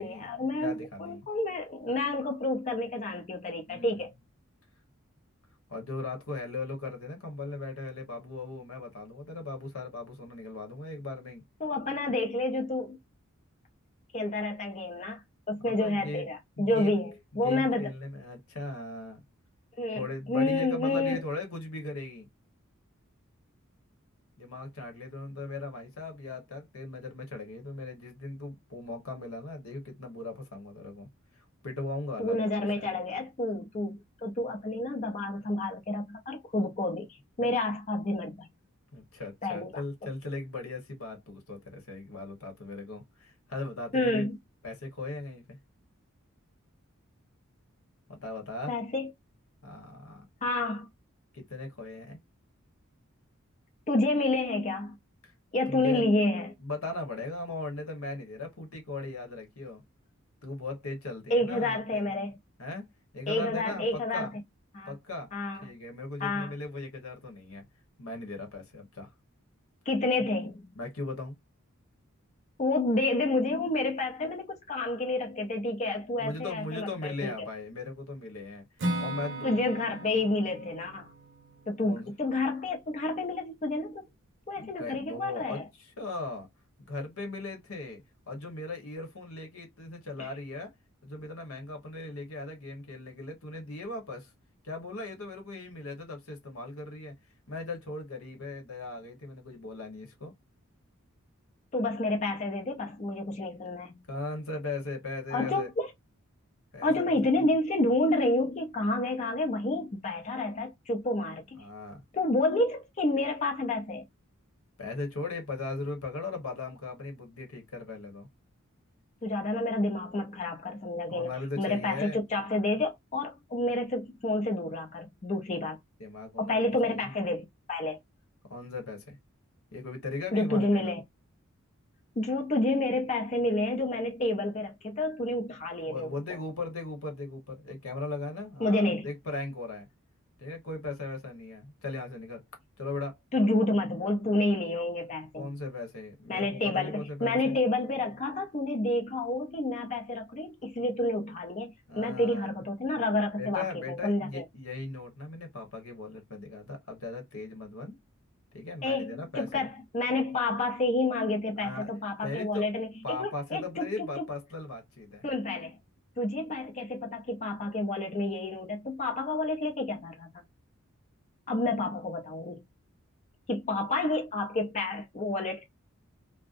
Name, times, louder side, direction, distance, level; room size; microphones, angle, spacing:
voice 1, 0.0-4.1 11.6-13.0 14.1-17.9 19.8-20.0 20.3-21.2 32.2-37.1 37.4-38.5 39.4-39.7 43.9-44.4 48.7-49.1 50.4-50.9 53.9-55.0 55.5-56.5 61.3-62.4 63.3-64.3 64.7-64.9 65.3-65.7 66.2-66.5 69.9-70.7 72.6-77.5 79.4-81.1 81.7-84.0 84.5-85.6 90.2-90.3 101.7-104.0 105.3-105.9 106.8-111.6 112.1-114.1 119.2-121.3 121.6-125.8 126.4-128.0 130.3-131.0 132.2-136.1 138.6-139.1 143.3-145.5 146.3-154.4 158.8-164.1 165.2-165.8 166.2-170.3 171.5-172.6 173.5-175.6, left 2 dB, 35° left, 0.4 m, -29 dB
voice 2, 0.6-1.3 3.7-4.0 5.7-11.4 15.8-16.2 16.6-17.0 17.4-19.2 19.9-22.3 24.4-31.1 31.4-32.9 38.9-44.3 44.6-45.6 48.1-48.7 49.6-50.2 51.3-52.2 55.2-55.3 55.7-56.0 56.6-59.8 60.4-62.1 62.6-62.9 63.1-64.3 64.9-65.3 65.6-67.6 68.0-69.1 70.8-71.4 76.2-78.7 79.0-79.7 81.8-82.1 84.6-86.5 86.8-90.7 91.0-94.3 94.6-97.1 97.5-100.3 104.1-105.7 106.7-107.3 111.6-112.0 114.8-118.3 121.1-122.2 126.0-127.2 128.5-129.2 129.7-130.9 135.8-139.9 140.4-142.4 142.8-143.5 145.3-147.6 151.9-152.6 153.4-158.0 158.5-159.7 161.6-161.9 162.2-162.7 163.0-165.2, left 3 dB, 85° left, 1.0 m, -38 dB
Acoustic guitar / Strum, 78.8-82.8, right 1 dB, 55° right, 0.7 m, -37 dB
2.5 x 2.1 x 2.4 m
head